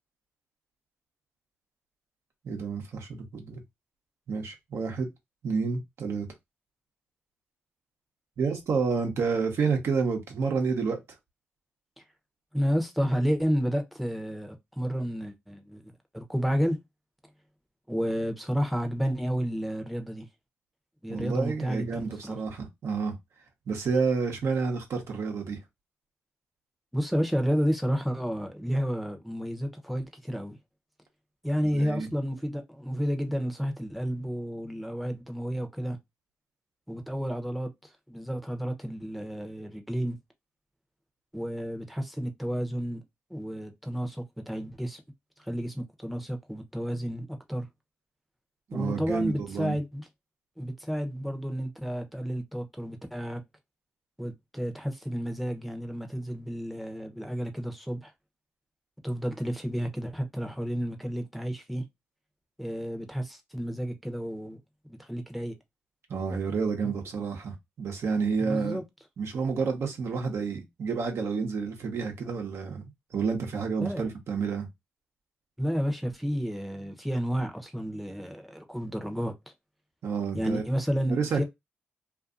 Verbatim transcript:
ايه ده؟ ما ينفعش الريبورت ده. ماشي، واحد اتنين تلاتة. يا اسطى انت فينك كده؟ ما بتتمرن ايه دلوقتي؟ انا يا اسطى حاليا بدات آه، اتمرن آه، ركوب عجل. وبصراحه عجباني اوي الرياضه دي. هي رياضه والله ممتعه هي جدا جامدة بصراحه. بصراحة، اه. بس هي اشمعنى انا اخترت الرياضة دي؟ بص يا باشا، الرياضه دي صراحه ليها مميزات وفوائد كتير اوي. يعني زي هي ايه؟ اصلا مفيده مفيده جدا لصحه القلب والاوعيه الدمويه وكده. وبتقوي العضلات، بالذات عضلات ال- الرجلين. وبتحسن التوازن والتناسق بتاع الجسم، بتخلي جسمك متناسق ومتوازن اكتر. اه وطبعا جامد والله. بتساعد بتساعد برضو ان انت تقلل التوتر بتاعك وتحسن المزاج. يعني لما تنزل بال- بالعجلة كده الصبح وتفضل تلف بيها كده حتى لو حوالين المكان اللي انت عايش فيه، آه، بتحسن مزاجك كده وبتخليك رايق. اه هي رياضة جامدة بصراحة، بس يعني هي بالظبط. مش هو مجرد بس ان الواحد يجيب عجلة وينزل يلف بيها كده، ولا ولا انت في حاجة لا، مختلفة بتعملها؟ لا يا باشا، في آه، في انواع اصلا لركوب الدراجات. اه يعني انت مثلا في. مارسها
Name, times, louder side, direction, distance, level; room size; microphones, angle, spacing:
voice 1, 2.4-3.6 4.3-5.1 5.4-6.3 8.4-11.0 21.1-23.1 23.7-25.6 31.7-32.1 48.7-49.8 66.1-68.8 69.2-74.7 80.0-80.6 81.1-81.4, right 5 dB, 70° right, 0.9 m, -29 dB
voice 2, 12.5-16.8 17.9-20.3 21.0-22.4 26.9-30.6 31.4-36.0 36.9-40.2 41.3-43.0 43.3-45.0 45.4-47.7 48.7-50.1 50.6-53.4 54.2-58.1 59.0-61.8 62.6-64.6 64.8-65.5 66.8-67.0 68.4-68.8 73.8-74.1 75.6-79.5 80.3-81.4, equal, ahead, 0.8 m, -31 dB
2.6 x 2.5 x 2.4 m
supercardioid pair, 50°, 5 cm